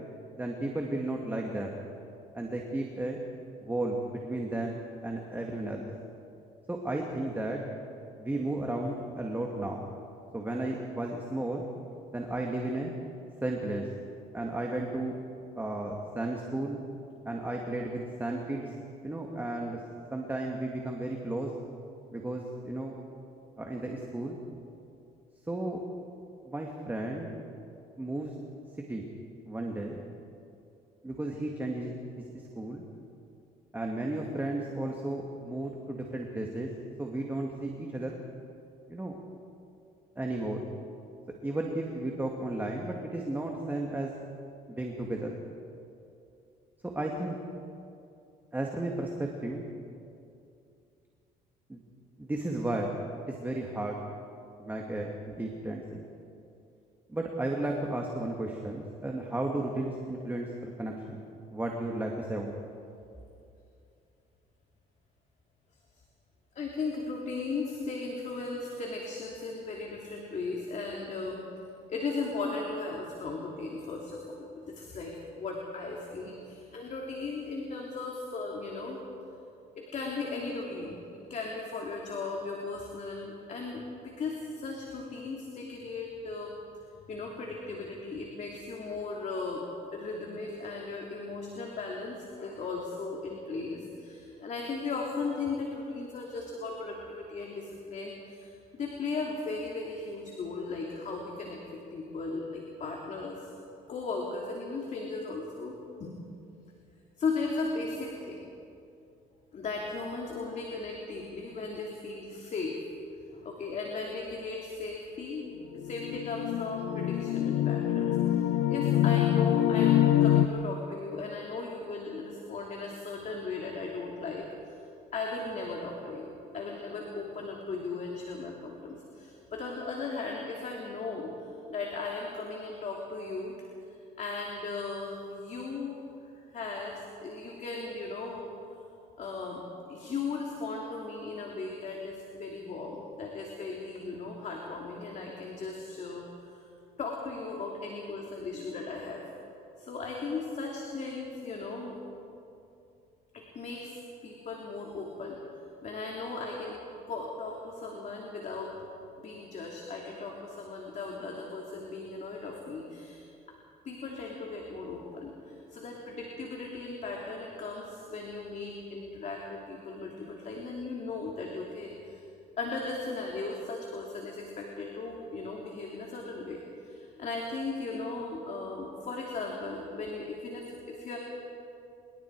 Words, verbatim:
then people will not like that, and they keep a wall between them and everyone else. So I think that we move around a lot now. So when I was small, then I live in a same place, and I went to uh, same school, and I played with same kids, you know, and sometimes we become very close because you know uh, in the school. So my friend moves city one day because he changed his school, and many of friends also moved to different places, so we don't see each other, you know, anymore. So even if we talk online, but it is not same as being together. So I think, as from a perspective, this is why it's very hard to make a deep friendship. But I would like to ask you one question: and how do routines influence your connection? What you would like to say about it? I think routines they influence connections in very different ways, and uh, it is important to have a strong routine first of all. This is like what I feel, and routine in terms of um, you know, it can be any routine. It can be for your job, your personal, and because such routines they create uh, you know predictability. It makes you more uh, rhythmic, and your emotional balance is also in place. And I think we often think that routines are just about productivity and discipline. They play a very, very huge role, like how we connect with people, like partners, co-workers, and even strangers also. So there's a basic thing that humans only connect deeply when they feel safe. Okay, and when we create safety, safety comes from prediction and patterns. If I know I'm coming to talk to you and I know you will respond in a certain way that I don't like, I will never talk to you. I will never open up to you and share my problems. But on the other hand, if I know that I am coming and talk to you and uh, you has you can you know um, you respond to me in a way that is very warm, that is very you know heartwarming, and I can just uh, talk to you about any personal issue that I have. So I think such things, you know, it makes people more open. When I know I can co- talk to someone without being judged, I can talk to someone without the other person being annoyed of me, people tend to get more open. So that predictability and pattern it comes when you meet, interact with people multiple times, and you know that okay, under this scenario, such person is expected to you know behave in a certain way. And I think you know, um, for example, when you, even if if you are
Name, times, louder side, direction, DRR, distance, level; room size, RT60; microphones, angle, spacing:
voice 1, 0.4-1.8 2.3-3.2 3.6-5.9 6.7-7.6 8.2-9.8 10.3-11.7 12.1-12.9 13.4-13.9 14.3-15.2 15.6-16.8 17.2-18.7 19.0-19.8 20.1-21.5 22.1-23.0 23.6-24.4 25.5-25.8 26.5-27.4 28.0-28.3 28.9-29.1 29.5-30.0 31.0-32.9 33.7-36.7 37.0-38.2 38.9-39.2 40.2-40.6 41.4-44.1 44.7-45.4 46.8-47.4 48.5-49.6 51.7-51.8 52.2-52.9 53.4-54.0 54.6-56.0 57.1-61.2 61.5-62.6, right 1 dB, 10° right, 0 dB, 2.1 m, -34 dB
voice 2, 66.5-71.5 71.9-79.0 79.7-81.0 81.3-86.6 87.1-89.7 89.9-103.5 103.9-105.7 106.0-106.2 107.2-108.5 109.5-112.8 113.3-115.5 115.7-124.8 125.1-133.5 134.2-136.0 136.3-138.4 139.2-139.6 139.9-146.6 147.0-149.2 149.8-151.9 153.3-155.4 155.8-158.7 159.2-163.2 163.8-172.2 172.6-181.2, left 3 dB, 45° left, -1 dB, 2.9 m, -37 dB
sound 1, 115.7-120.5, left 11 dB, 75° left, 0.8 m, -25 dB
26.5 x 22.0 x 4.8 m, 2.6 s
cardioid pair, 110°, 17 cm